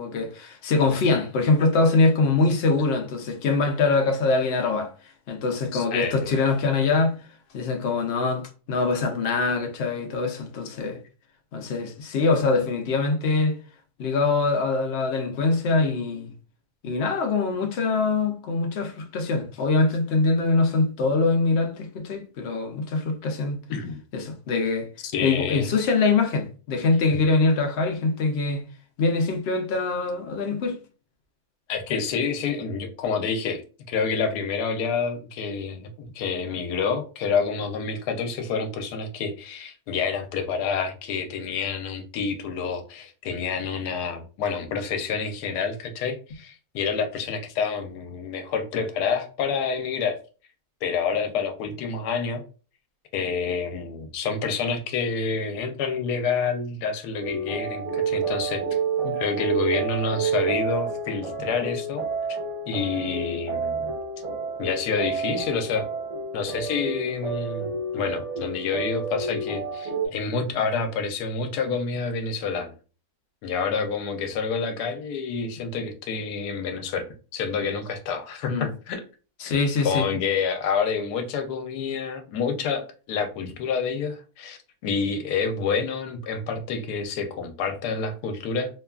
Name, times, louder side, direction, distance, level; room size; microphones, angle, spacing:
voice 1, 0.0-4.9 5.3-7.2 7.5-11.0 11.5-13.6 14.0-16.3 16.8-23.6 24.1-24.9 25.2-28.6 29.0-30.8 59.0-59.2 78.5-78.7 79.4-80.1, left 3 dB, 65° left, 0.6 m, -23 dB
voice 2, 5.7-6.3 23.7-24.0 25.1-25.7 27.1-27.2 31.7-33.6 33.9-50.2 50.8-52.4 53.1-58.8 59.1-62.0 62.7-63.9 64.6-65.8 66.3-72.7 73.4-77.1 77.3-79.0 79.4-79.5 79.8-88.7, left 5 dB, 80° left, 1.1 m, -28 dB
sound 1, 57.2-70.1, right 4 dB, 60° right, 1.5 m, -29 dB
3.1 x 2.2 x 2.3 m
omnidirectional pair, 1.7 m